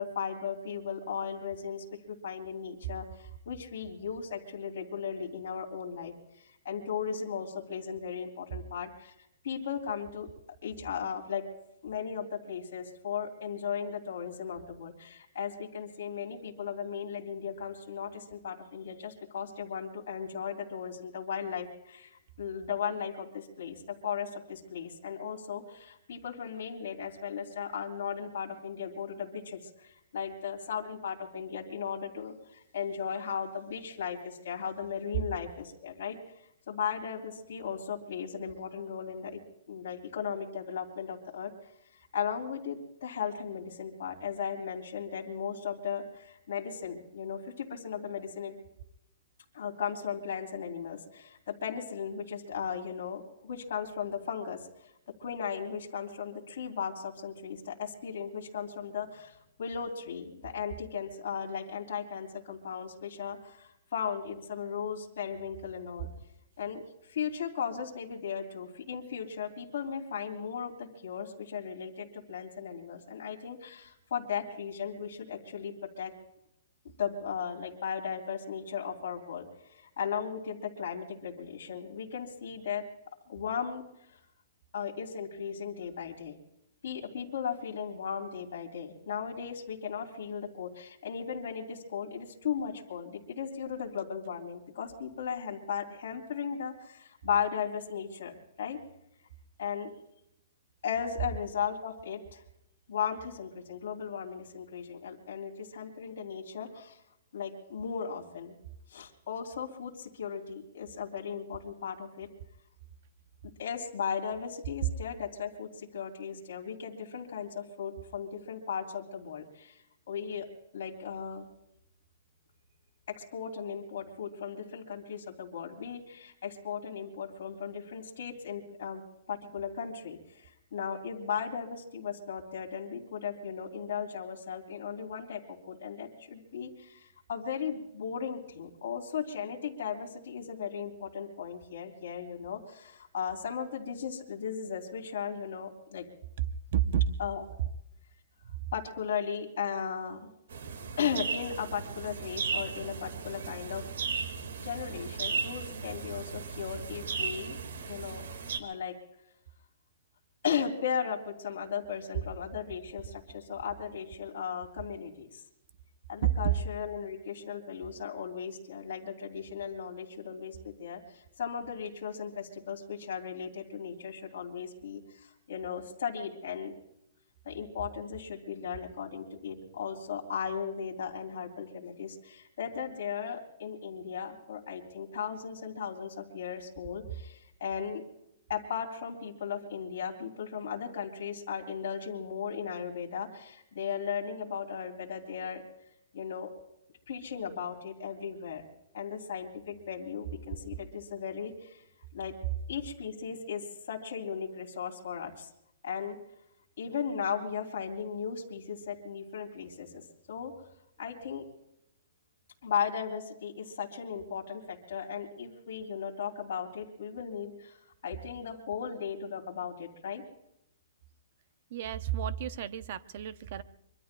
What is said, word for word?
fiber, fuel, oil, resins, which we find in nature, which we use actually regularly in our own life. And tourism also plays a very important part. People come to each uh, like many of the places for enjoying the tourism of the world. As we can see, many people of the mainland India comes to northeastern part of India just because they want to enjoy the tourism, the wildlife, the wildlife of this place, the forest of this place. And also people from mainland as well as the uh, northern part of India go to the beaches like the southern part of India in order to enjoy how the beach life is there, how the marine life is there, right? So biodiversity also plays an important role in the e- like economic development of the earth. Along with it, the health and medicine part, as I have mentioned, that most of the medicine, you know, fifty percent of the medicine in uh, comes from plants and animals. The penicillin, which is uh, you know, which comes from the fungus. The quinine, which comes from the tree barks of some trees. The aspirin, which comes from the willow tree. The anti-cancer, uh, like anti-cancer compounds, which are found in some rose, periwinkle, and all. And future causes may be there too. F- In future, people may find more of the cures which are related to plants and animals. And I think for that reason, we should actually protect the uh, like biodiverse nature of our world. Along with it, the climatic regulation, we can see that warm uh, is increasing day by day. Pe- People are feeling warm day by day. Nowadays, we cannot feel the cold, and even when it is cold, it is too much cold. It, it is due to the global warming because people are hamper- hampering the biodiverse nature, right? And as a result of it, warmth is increasing, global warming is increasing, and, and it is hampering the nature like more often. Also, food security is a very important part of it. Yes, biodiversity is there, that's why food security is there. We get different kinds of fruit from different parts of the world. We like uh, export and import food from different countries of the world. We export and import from from different states in a particular country. Now, if biodiversity was not there, then we could have, you know, indulged ourselves in only one type of food, and that should be a very boring thing. Also, genetic diversity is a very important point here. Here, you know, uh, some of the diseases, diseases which are, you know, like uh, particularly uh, in a particular race or in a particular kind of generation, those can be also cured if we, you know, uh, like pair up with some other person from other racial structures or other racial uh, communities. And the cultural and recreational values are always there, like the traditional knowledge should always be there. Some of the rituals and festivals which are related to nature should always be, you know, studied, and the importances should be learned according to it. Also, Ayurveda and herbal remedies that are there in India for I think thousands and thousands of years old. And apart from people of India, people from other countries are indulging more in Ayurveda. They are learning about Ayurveda. They are, you know, preaching about it everywhere. And the scientific value, we can see that is a very, like, each species is such a unique resource for us. And even now we are finding new species at different places. So I think biodiversity is such an important factor, and if we, you know, talk about it, we will need, I think, the whole day to talk about it, right? Yes, what you said is absolutely correct.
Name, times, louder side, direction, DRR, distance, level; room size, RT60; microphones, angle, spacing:
voice 1, 0.0-9.1 9.4-10.3 10.6-11.4 11.8-22.1 22.4-36.2 36.7-39.4 39.7-41.5 41.9-48.6 49.5-54.6 55.2-66.1 66.6-66.8 67.1-76.1 77.0-82.8 83.3-83.8 84.7-86.4 86.8-98.8 99.6-99.9 100.8-102.4 102.9-107.0 107.3-108.5 108.9-112.3 113.6-119.8 120.1-120.5 120.7-121.5 123.1-129.0 129.3-146.0 147.2-147.4 148.7-150.3 151.0-154.1 154.6-157.6 157.8-158.2 158.6-158.9 160.4-165.4 166.1-176.7 177.4-188.0 188.5-195.6 196.1-196.5 197.1-198.6 198.9-201.8 202.1-202.3 202.7-205.5 205.8-206.2 206.8-210.0 210.3-210.5 211.0-211.4 212.6-217.8 218.0-220.2, left 7 dB, 50° left, -2 dB, 3.1 m, -36 dB
voice 2, 146.7-147.1 166.2-166.3 221.7-223.6, right 10 dB, 35° right, 13 dB, 0.7 m, -30 dB
sound 1, 150.5-158.6, right 5 dB, 70° right, 1.9 m, -36 dB
25.5 x 24.0 x 2.3 m, 0.79 s
hypercardioid pair, 180°, 0 cm